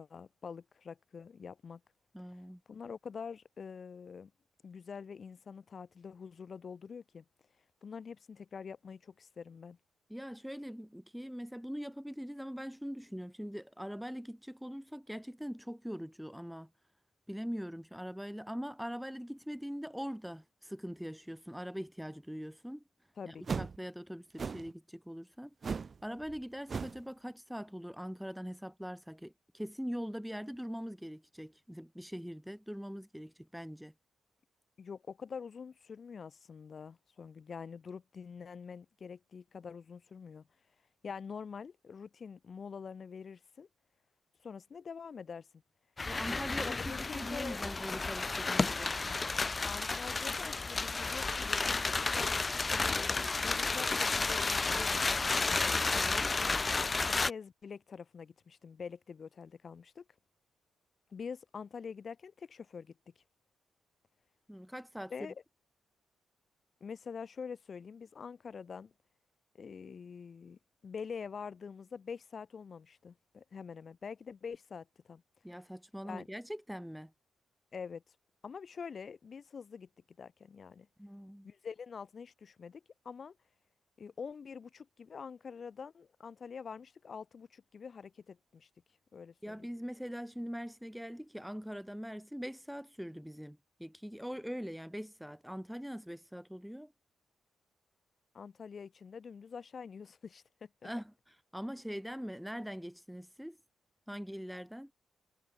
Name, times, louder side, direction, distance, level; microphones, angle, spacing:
voice 1, 0.0-1.8 2.7-4.3 4.6-7.2 7.8-9.8 23.2-23.7 34.8-40.5 41.0-43.7 44.4-45.5 46.6-47.6 49.6-52.6 52.9-55.9 57.0-60.0 61.1-63.0 65.1-65.3 66.8-68.9 69.5-75.2 76.0-76.3 77.7-78.1 78.4-79.9 80.2-80.9 81.4-83.4 84.0-88.7 89.1-89.7 98.3-100.9, left 6 dB, 50° left, 4.2 m, -46 dB
voice 2, 2.1-2.6 10.1-16.7 17.3-22.8 23.3-33.9 46.1-48.9 55.9-56.3 64.5-65.3 75.4-77.1 81.0-81.5 89.4-96.9 100.8-103.6 104.1-104.9, equal, ahead, 1.2 m, -42 dB
sound 1, 23.4-23.8 24.4-24.7 25.6-26.0 26.2-26.4 26.7-27.0, right 5 dB, 45° right, 0.6 m, -37 dB
sound 2, 46.0-57.3, left 3 dB, 30° left, 0.6 m, -32 dB
cardioid pair, 85°, 0 cm